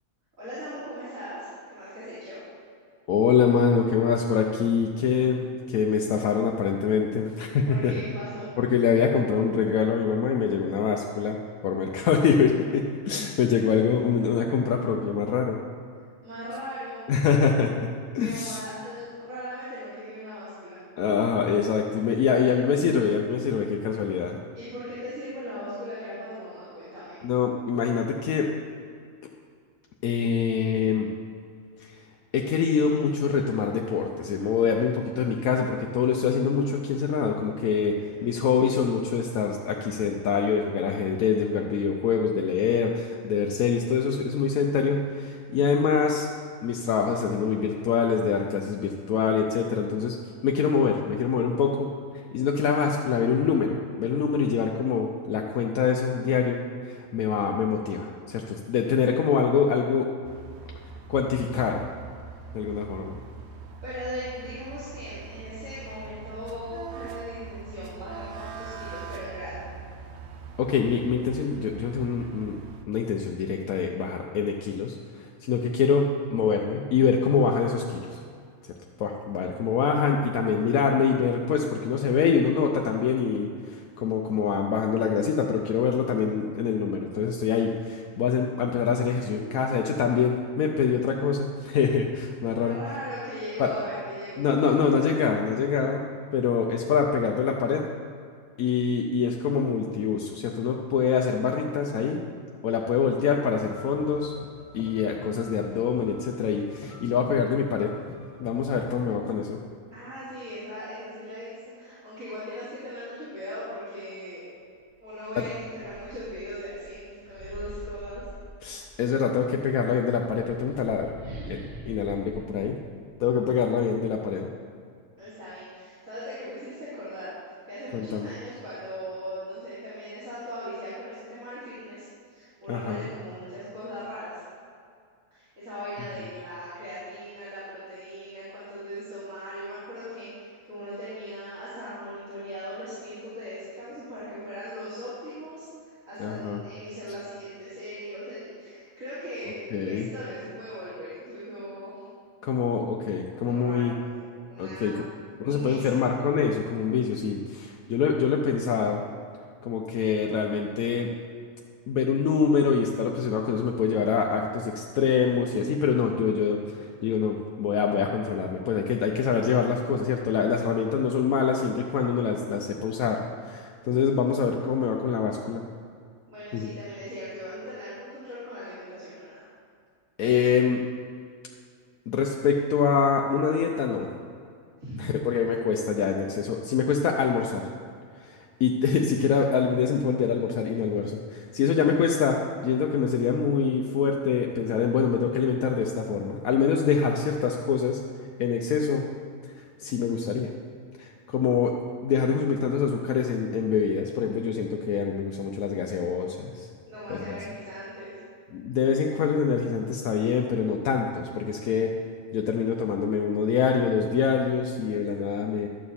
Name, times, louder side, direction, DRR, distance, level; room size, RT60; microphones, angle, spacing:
voice 1, 0.4-2.4 7.7-8.5 16.2-17.1 18.1-20.8 22.3-22.5 24.5-27.2 37.9-38.5 63.8-69.7 92.5-94.4 109.9-114.5 115.0-118.2 125.2-127.3 127.6-134.4 135.3-152.0 153.3-155.0 155.5-156.1 176.3-179.5 184.8-185.0 185.4-185.5 206.9-208.2, equal, 75° right, -13 dB, 3.2 m, -39 dB
voice 2, 3.1-7.9 8.6-11.4 11.6-15.6 17.1-17.9 18.1-18.6 21.0-24.4 27.2-28.5 30.0-31.1 31.8-31.9 32.3-37.9 38.2-46.3 46.6-50.2 50.4-56.6 56.9-60.1 61.1-61.8 62.5-63.2 70.6-72.6 72.9-78.2 79.0-92.8 93.6-93.7 94.4-96.0 96.3-97.8 98.6-102.2 102.6-104.3 104.7-107.9 108.4-109.6 118.6-121.1 121.5-121.6 121.9-122.8 123.2-124.5 127.9-128.3 132.7-133.0 146.2-146.6 149.7-150.0 152.4-153.9 154.6-154.9 155.4-159.0 159.6-161.1 161.9-175.6 176.5-176.7 180.2-180.8 182.1-184.1 185.0-187.7 188.2-198.0 198.4-199.1 199.8-200.5 201.0-201.7 202.0-206.7 207.1-207.4 208.5-211.9 212.3-215.7, left 6 dB, 90° left, 1 dB, 1.1 m, -25 dB
sound 1, 60.2-72.8, right 5 dB, 60° right, 0.9 m, -42 dB
sound 2, 103.7-109.1, left 2 dB, 55° left, 1.5 m, -46 dB
sound 3, 114.9-115.0 115.4-119.0 120.0-123.6, right 1 dB, 40° right, 1.0 m, -44 dB
11.5 x 6.8 x 4.2 m, 2.2 s
omnidirectional pair, 1.4 m